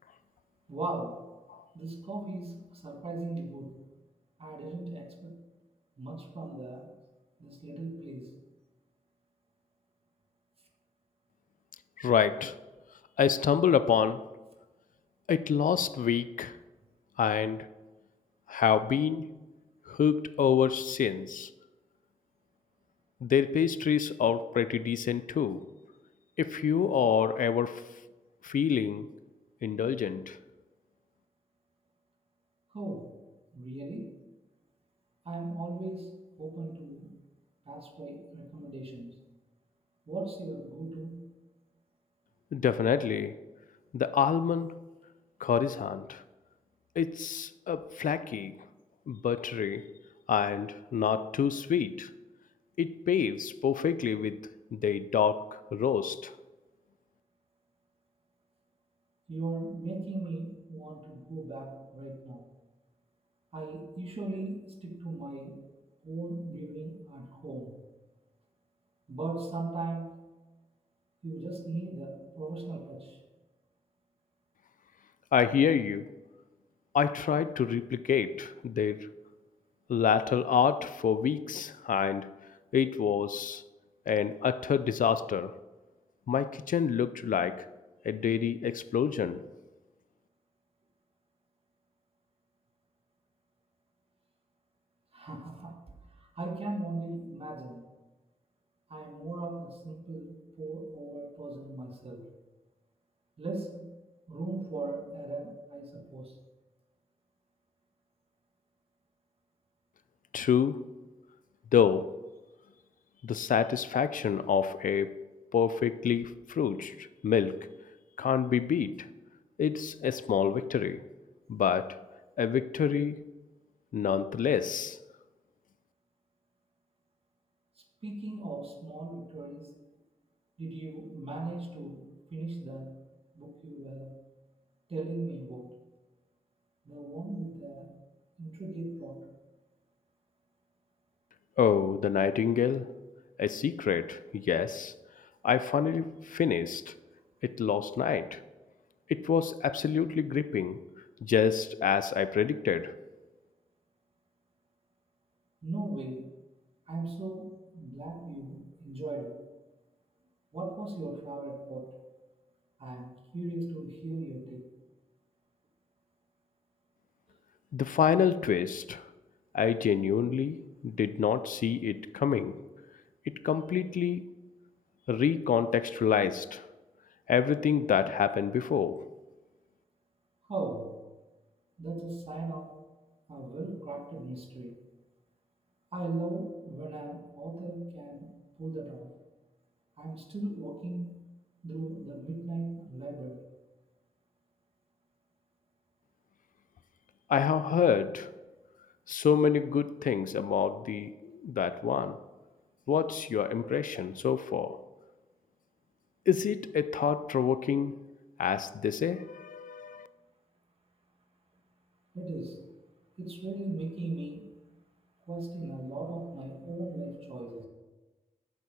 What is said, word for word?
Wow, this coffee is surprisingly good. I didn't expect much from the this little place. Right. I stumbled upon it last week and have been hooked over since. Their pastries are pretty decent too, if you are ever f- feeling indulgent. Oh, really? I am always open to pastry recommendations. What's your go-to? Definitely. The almond croissant. It's a flaky, buttery, and not too sweet. It pairs perfectly with the dark roast. You're making me want to go back right now. I usually stick to my own brewing at home, but sometimes you just need the professional touch. I hear you. I tried to replicate their lateral art for weeks and it was an utter disaster. My kitchen looked like a dairy explosion. I can only imagine. I am more of a simple pour over person myself. Less room for error, I suppose. True, though, the satisfaction of a perfectly fruited milk can't be beat. It's a small victory, but a victory nonetheless. Speaking of small victories, did you manage to finish that book you were telling me about? The one with the intricate plot? Oh, The Nightingale? A secret, yes. I finally finished it last night. It was absolutely gripping, just as I predicted. No way. I'm so glad you enjoyed it. What was your favorite part? I'm curious to hear your take. The final twist, I genuinely did not see it coming. It completely recontextualized everything that happened before. Oh, that's a sign of a well crafted mystery. I love when an author can pull that off. I'm still walking through the Midnight Library. I have heard so many good things about the that one. What's your impression so far? Is it a thought provoking as they say? It is. It's really making me question a lot of my own life choices.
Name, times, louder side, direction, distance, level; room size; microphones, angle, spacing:
voice 1, 0.7-1.2 1.7-2.5 2.8-3.7 4.4-5.3 6.0-6.9 7.4-8.3 32.7-33.1 33.5-34.1 35.2-36.1 36.4-37.1 37.7-39.1 40.1-41.2 59.3-62.5 63.5-65.5 66.0-67.7 69.1-70.1 71.2-73.1 95.1-95.7 96.3-97.8 98.9-102.3 103.4-103.8 104.3-106.3 128.0-129.7 130.6-132.0 132.3-132.9 133.3-134.1 134.9-135.7 136.9-137.9 138.4-139.2 155.6-156.2 156.9-157.5 157.7-159.3 160.5-161.9 162.8-164.6 180.5-180.9 181.8-182.7 183.3-184.7 185.9-188.3 188.6-189.1 190.0-191.2 191.6-193.4 212.1-212.6 213.2-214.4 215.3-217.7, right 2 dB, 45° right, 1.6 m, -38 dB
voice 2, 12.0-12.6 13.2-14.2 15.3-16.6 17.2-17.7 18.5-19.4 19.9-21.5 23.2-25.6 26.4-27.9 28.4-29.1 29.6-30.4 42.5-43.3 43.9-44.7 45.4-46.2 47.0-48.6 49.1-50.0 50.3-52.1 52.8-54.4 54.7-56.3 75.3-76.0 76.9-79.1 79.9-82.3 82.7-83.6 84.1-85.5 86.3-87.7 88.0-89.4 110.3-110.8 111.7-112.2 113.2-115.2 115.5-117.7 118.2-119.1 119.6-121.0 121.5-122.0 122.4-123.2 123.9-125.0 141.6-142.9 143.4-144.9 145.4-146.9 147.4-148.4 149.1-150.8 151.2-152.9 167.7-169.1 169.5-172.5 173.3-174.2 175.1-176.6 177.3-179.1 197.3-198.3 199.1-202.2 202.9-204.8 206.3-208.1 208.4-210.1, left 7 dB, 85° left, 0.4 m, -28 dB
8.2 x 7.2 x 4.8 m
wide cardioid pair, 140°, 13 cm